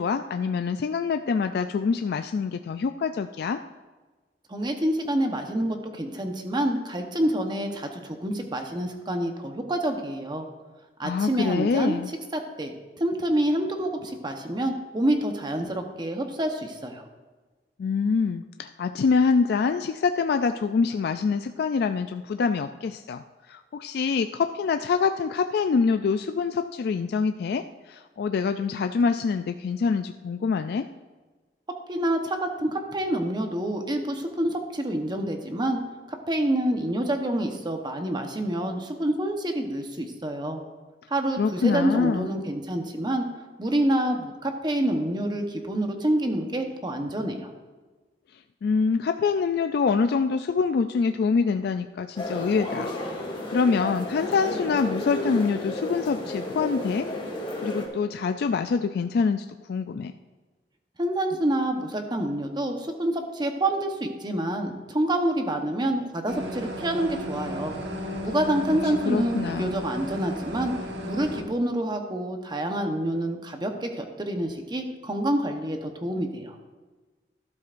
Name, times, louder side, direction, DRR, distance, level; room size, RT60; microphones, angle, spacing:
voice 1, 0.0-3.6 11.0-12.1 17.8-30.8 41.4-42.4 48.6-52.9 53.5-57.1 57.6-60.1 69.1-69.9, left 5 dB, 60° left, 8 dB, 0.3 m, -25 dB
voice 2, 4.5-10.5 11.0-12.0 12.3-17.0 31.9-35.8 36.3-40.6 41.1-43.2 43.6-47.5 61.0-67.7 68.2-76.5, right 1 dB, 25° right, 4 dB, 1.0 m, -27 dB
sound 1, 52.1-57.9, left 1 dB, 30° left, 2.1 m, -32 dB
sound 2, 66.3-71.4, equal, 90° right, 1.3 m, -34 dB
12.5 x 12.0 x 2.5 m, 1.3 s
head